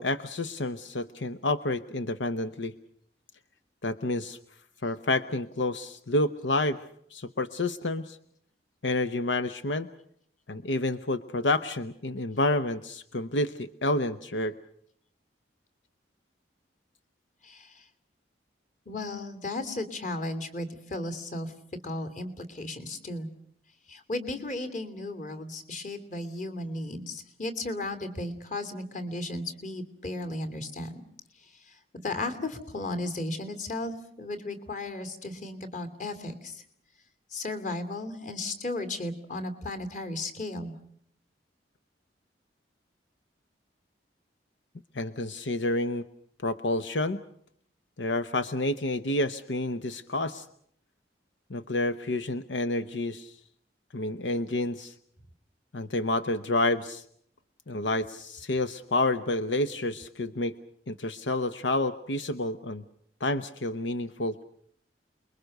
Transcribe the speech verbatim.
ecosystems that can operate independently. That means perfecting closed loop life support systems, energy management, and even food production in environments completely alien to Earth. Well, that's a challenge with philosophical implications too. We'd be creating new worlds shaped by human needs, yet surrounded by cosmic conditions we barely understand. The act of colonization itself would require us to think about ethics, survival, and stewardship on a planetary scale. And considering propulsion, there are fascinating ideas being discussed. Nuclear fusion energies, I mean engines, antimatter drives, and light sails powered by lasers could make interstellar travel feasible on timescale meaningful.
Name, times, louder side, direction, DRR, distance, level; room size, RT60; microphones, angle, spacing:
voice 1, 0.0-2.7 3.8-4.4 4.8-6.8 7.1-8.2 8.8-9.9 10.5-14.5 44.9-46.1 46.4-47.2 48.0-50.5 51.5-53.4 53.9-54.9 55.7-57.0 57.7-60.5 60.9-62.8 63.2-64.4, left 2 dB, 80° left, 11 dB, 0.9 m, -29 dB
voice 2, 17.4-17.9 18.9-21.5 21.8-23.3 23.9-31.0 31.4-36.6 37.3-40.7, left 2 dB, 40° left, 8 dB, 2.8 m, -35 dB
29.0 x 22.0 x 6.6 m, 0.68 s
head